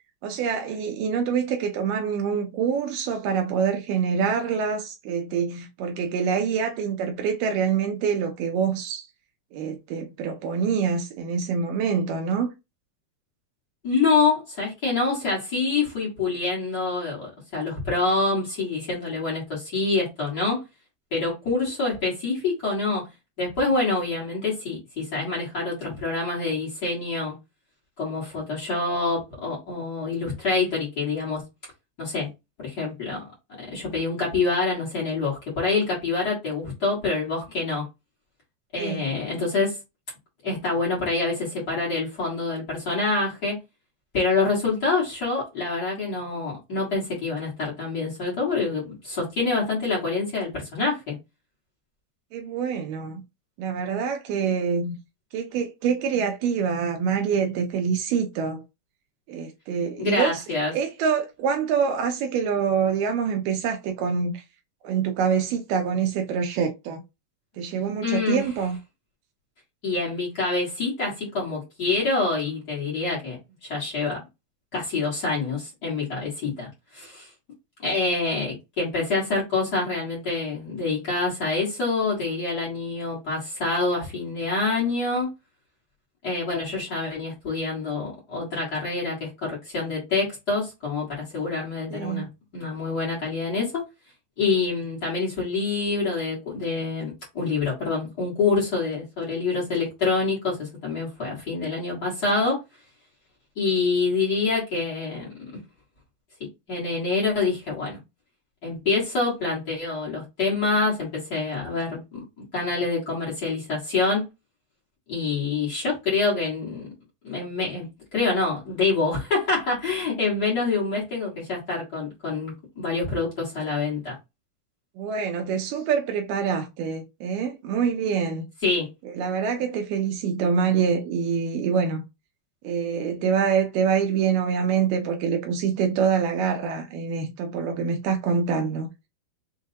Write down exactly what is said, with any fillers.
O sea, ¿y, y no tuviste que tomar ningún curso para poder generarlas? Que te, porque que la I A te interprete realmente lo que vos eh, te proponías en ese momento, ¿no? No, ¿sabes qué? No, o sea, sí fui puliendo, o o sea, los prompts y diciéndole, bueno, esto sí, esto no, pero curso específico no. Después, bueno, obviamente sí, si sabes manejar otros programas de diseño como Photoshop o, o Illustrator y que digamos, no sé, por ejemplo, eh, yo pedí un capibara, no sé, en el bosque. Por ahí el capibara te gustó, pero el bosque no. Sí, Eh, entonces, está bueno por ahí a veces separar el fondo del personaje, pero los resultados yo la verdad que no, no pensé que iban a estar tan bien, sobre todo porque sostiene bastante la coherencia del personaje. qué bueno. La verdad que qué, qué, qué creativa, Marie, te felicito. Este, y vos, Gracias. esto, ¿cuánto hace que lo, digamos, empezaste con en tu cabecita con ese proyecto? ¿Te llevó mucho Mm, tiempo? y en mi cabecita, así como quiero, y te diría que ya lleva casi dos años en mi cabecita. Eh, que empecé a hacer cosas realmente dedicadas a eso, te diría el año pasado a fin de año. Eh, bueno, yo ya venía estudiando otra carrera que es corrección de textos, como para asegurarme de tener Sí, una, una muy buena calidad en eso. Y mm, también hice un libro de, cu- de- un libro, perdón, un curso de, sobre libros electrónicos, eso también fue a fin del año pasado. Y diría que mm, sí, en enero dije, bueno, empiezo, planteo los temas, empecé a ver mm, canales de comercialización y yo creo que en, en me- creo no, debo. En menos de un mes tengo que ya estar con, con varios productos a la venta. bueno, te súper preparaste, ¿eh? Muy bien. Sí, Eh, La verdad que te felicito, Marie, y, y bueno, eh, te va, a- te va a ir bien, obviamente, porque le pusiste toda la garra en esto, por lo que me estás contando.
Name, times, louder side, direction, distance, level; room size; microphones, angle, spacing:
voice 1, 0.2-9.1 9.5-12.5 38.8-39.1 52.3-53.2 53.6-55.0 55.3-58.6 59.3-60.4 60.7-64.4 64.8-67.0 67.6-68.8 91.9-92.3 125.0-128.5 129.0-132.0 132.6-138.9, right 6 dB, 80° right, 2.0 m, -25 dB
voice 2, 13.8-20.6 21.1-23.0 23.4-27.3 28.0-31.4 32.0-32.3 32.6-33.2 33.6-37.8 38.7-39.8 40.4-43.6 44.1-51.1 60.0-60.7 68.0-68.4 69.8-73.4 73.7-74.2 74.7-76.7 76.9-77.3 77.8-85.3 86.2-92.3 92.5-93.8 94.4-102.6 103.5-105.3 106.7-108.0 108.6-114.2 115.1-116.9 117.2-117.9 118.1-124.1 128.6-128.9, left 3 dB, 45° left, 1.3 m, -26 dB
6.3 x 2.4 x 2.8 m
omnidirectional pair, 4.4 m